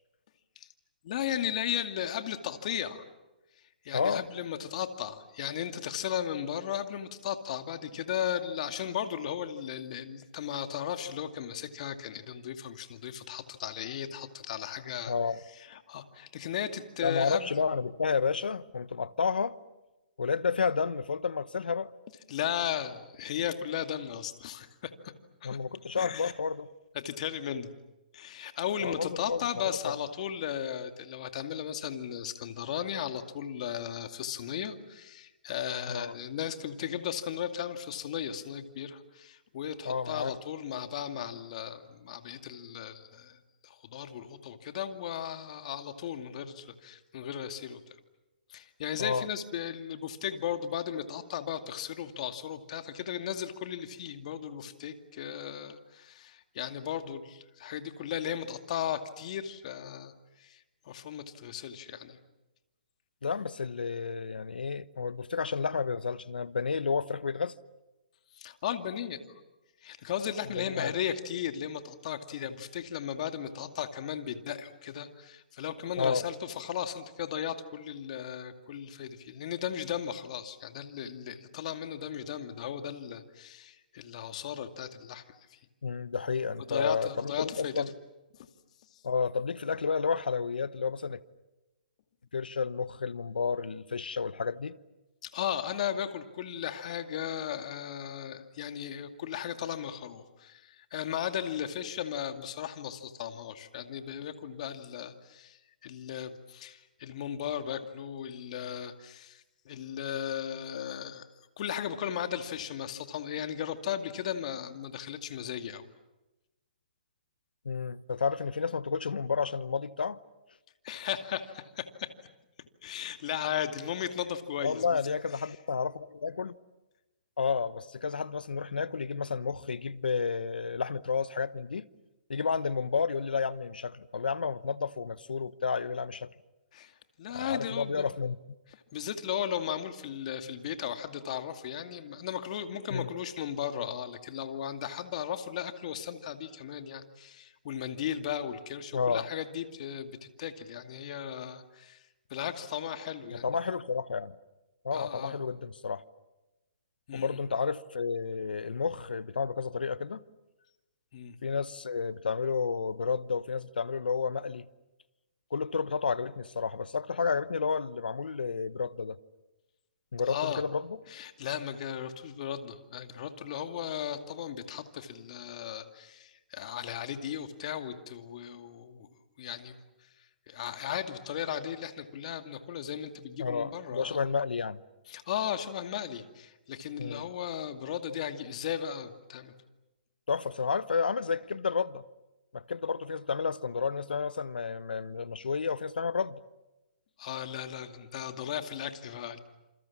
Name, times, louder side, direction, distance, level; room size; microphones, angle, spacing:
voice 1, 1.0-3.0 3.8-15.1 15.7-17.5 22.3-25.1 25.4-25.6 26.0-26.3 26.9-27.7 28.1-47.8 48.5-60.1 60.4-60.6 60.9-62.2 68.3-69.2 69.8-85.2 85.5-85.6 86.7-87.8 95.2-111.3 111.6-115.8 120.8-122.1 122.8-125.1 136.7-136.9 137.2-138.1 138.9-152.0 152.3-153.5 154.9-155.4 157.1-157.4 161.1-161.3 170.3-170.6 171.1-179.1 179.4-179.8 180.5-184.2 185.1-189.5 197.2-199.4, left 9 dB, 50° left, 2.4 m, -36 dB
voice 2, 3.9-4.2 15.1-15.4 17.0-19.5 20.2-21.9 25.4-26.7 28.8-29.9 35.9-36.2 39.8-40.3 49.0-49.3 63.2-67.5 70.6-70.9 76.0-76.3 85.8-87.9 89.0-91.2 92.3-94.8 117.6-120.2 124.6-126.5 127.4-131.9 132.3-136.3 137.3-138.4 142.9-143.1 143.8-143.9 148.9-149.3 153.3-154.3 154.8-156.0 157.1-160.2 161.4-164.7 165.5-169.2 170.1-171.0 183.4-184.8 187.0-187.2 190.3-192.0 192.5-196.4, left 5 dB, 85° left, 1.0 m, -31 dB
28.5 x 27.5 x 7.4 m
hypercardioid pair, 145°, 5 cm